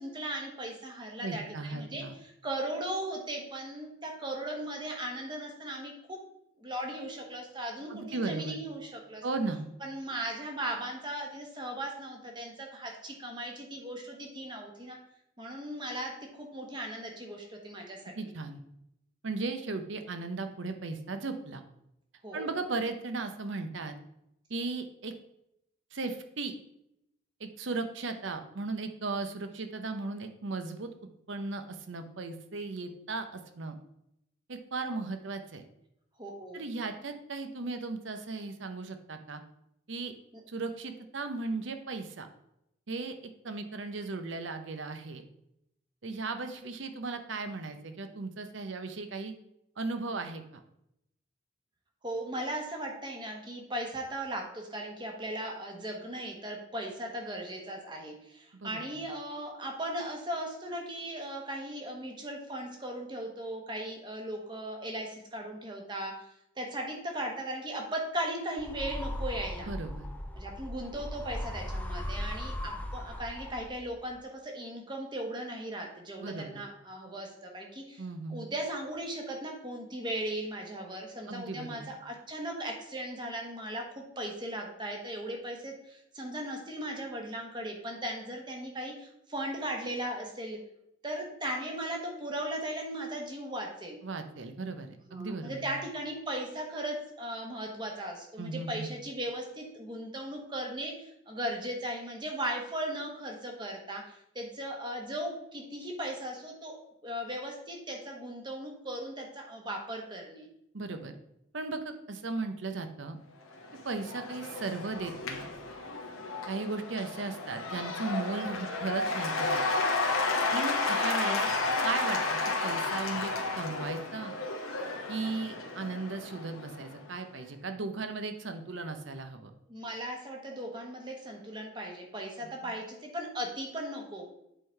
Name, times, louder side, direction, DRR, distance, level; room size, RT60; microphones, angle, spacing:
voice 1, 0.0-6.2 6.6-9.2 9.8-15.0 15.4-18.3 22.2-22.6 36.2-36.6 52.0-66.3 66.6-69.7 70.3-78.0 78.3-90.6 91.0-94.0 95.1-106.8 107.0-110.5 129.7-134.2, right 1 dB, 20° right, 1 dB, 1.2 m, -37 dB
voice 2, 1.2-2.1 7.9-8.6 9.2-9.7 18.2-18.6 19.2-21.6 22.3-23.9 24.5-25.1 25.9-26.5 27.4-30.9 31.3-33.8 34.5-35.6 36.5-39.4 39.9-40.1 40.5-42.3 42.9-43.2 43.4-45.2 46.0-49.3 49.8-50.6 58.6-58.8 69.6-70.1 76.2-76.6 78.0-78.4 81.3-82.0 94.0-95.8 98.4-99.0 110.7-111.1 111.5-113.2 113.8-115.4 116.5-119.6 120.5-121.4 121.8-124.4 125.1-129.5 132.6-132.7, right 3 dB, 65° right, 7 dB, 0.7 m, -36 dB
sound 1, 68.6-73.9, left 1 dB, 5° left, 0.4 m, -38 dB
Cheering / Applause / Crowd, 113.5-127.0, left 3 dB, 90° left, 1.1 m, -32 dB
8.1 x 3.9 x 4.5 m, 0.80 s
head